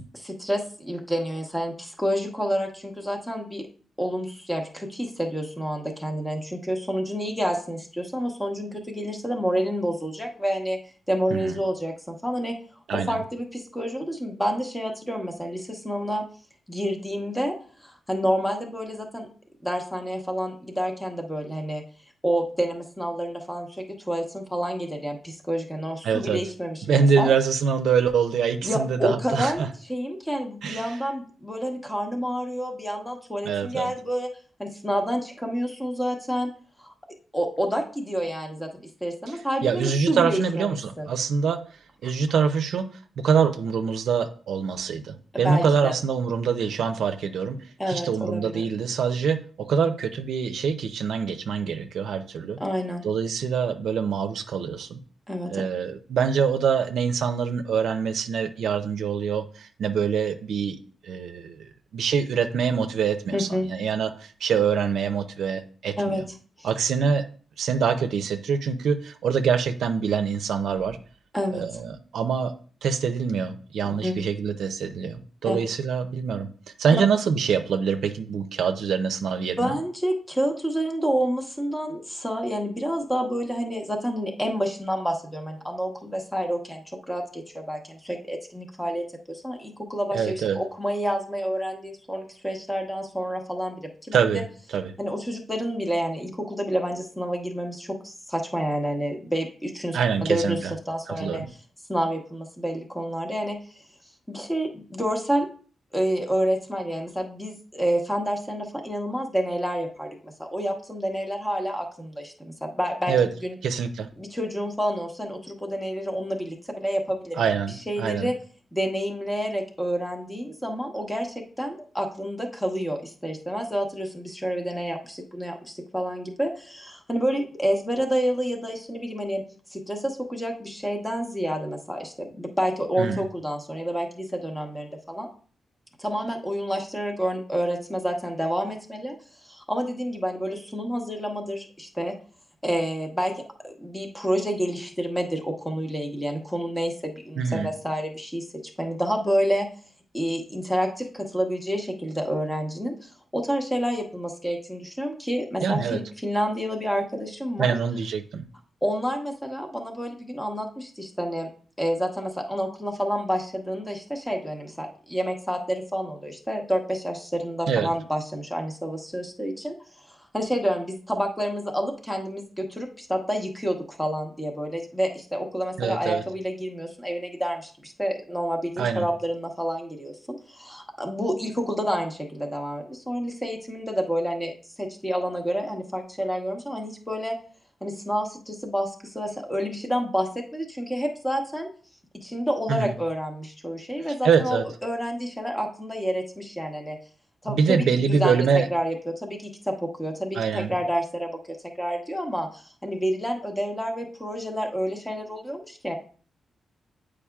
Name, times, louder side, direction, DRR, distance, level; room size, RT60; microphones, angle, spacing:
voice 1, 0.1-3.7 4.0-10.8 11.1-12.5 12.9-16.2 16.7-17.5 17.8-19.3 19.6-21.8 22.2-26.8 27.2-27.3 28.6-29.6 29.9-34.3 34.6-36.5 37.3-40.7 41.0-41.1 45.3-45.9 47.8-48.6 52.6-53.0 55.3-55.6 63.3-63.6 66.0-66.2 66.6-66.7 71.3-71.6 74.0-74.2 75.5-75.6 77.0-77.1 79.6-94.4 95.0-101.4 101.9-103.6 104.3-105.5 105.9-113.1 113.4-113.5 114.2-117.4 117.9-118.3 118.7-129.4 129.7-135.3 136.0-139.1 139.4-142.1 142.6-143.3 143.6-148.4 148.8-149.7 150.1-157.7 158.8-161.5 161.8-169.7 170.3-184.5 184.8-187.3 187.8-191.7 192.2-197.0 197.4-206.0, equal, 5° left, 2 dB, 1.1 m, -29 dB
voice 2, 26.0-26.4 26.8-29.7 30.6-31.0 33.4-33.9 39.6-41.6 42.0-42.9 43.2-47.6 47.9-52.6 53.0-55.0 55.5-60.8 61.0-66.2 66.6-67.2 67.6-71.0 71.5-72.5 72.8-76.5 76.8-79.7 90.1-90.6 94.1-94.5 94.7-94.9 99.9-100.7 101.1-101.5 113.1-113.3 113.6-114.1 117.4-118.3 133.0-133.2 147.4-147.7 155.6-156.0 157.6-158.5 167.7-167.9 175.8-176.2 178.8-179.1 192.7-192.9 194.2-194.6 197.5-198.7 200.3-200.7, right 6 dB, 85° right, 8 dB, 0.5 m, -25 dB
8.5 x 4.9 x 2.3 m, 0.43 s
wide cardioid pair, 115°, 0 cm